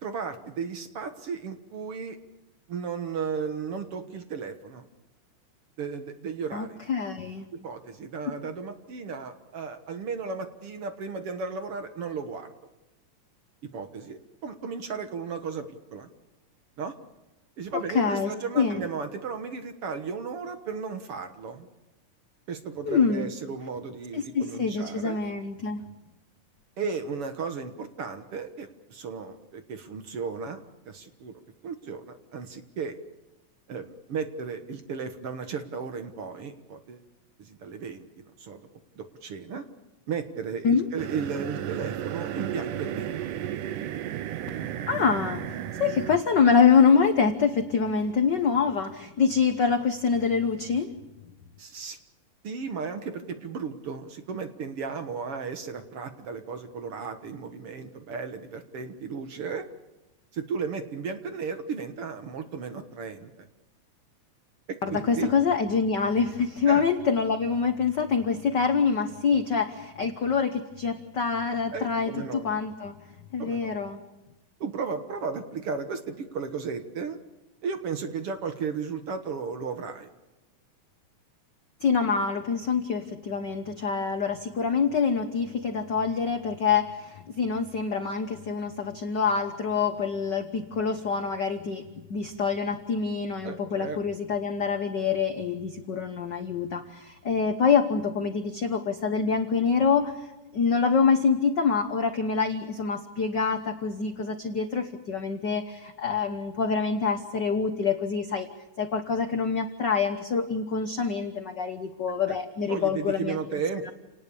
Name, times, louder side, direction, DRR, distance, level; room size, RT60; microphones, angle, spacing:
voice 1, 0.0-2.2 2.7-4.9 5.8-6.8 7.5-12.5 13.7-16.1 16.8-16.9 17.6-21.7 22.5-25.2 26.8-33.0 33.7-37.1 37.4-38.6 39.0-39.6 40.1-43.3 51.6-52.0 52.4-59.7 60.3-63.5 64.7-65.4 66.7-66.8 71.7-72.5 73.4-73.7 74.6-77.2 77.6-80.1 93.4-94.0 112.3-112.4 112.7-113.9, right 5 dB, 55° right, 8 dB, 1.9 m, -35 dB
voice 2, 6.5-7.4 17.7-18.8 22.9-23.3 24.1-25.8 40.6-40.9 44.5-44.6 44.9-50.9 64.8-72.9 73.3-74.0 81.8-100.3 100.5-108.5 108.8-113.4, left 5 dB, 85° left, 7 dB, 0.9 m, -25 dB
sound 1, 41.0-46.2, right 11 dB, 80° right, 2.5 m, -33 dB
29.5 x 19.0 x 7.0 m, 1.0 s
omnidirectional pair, 3.8 m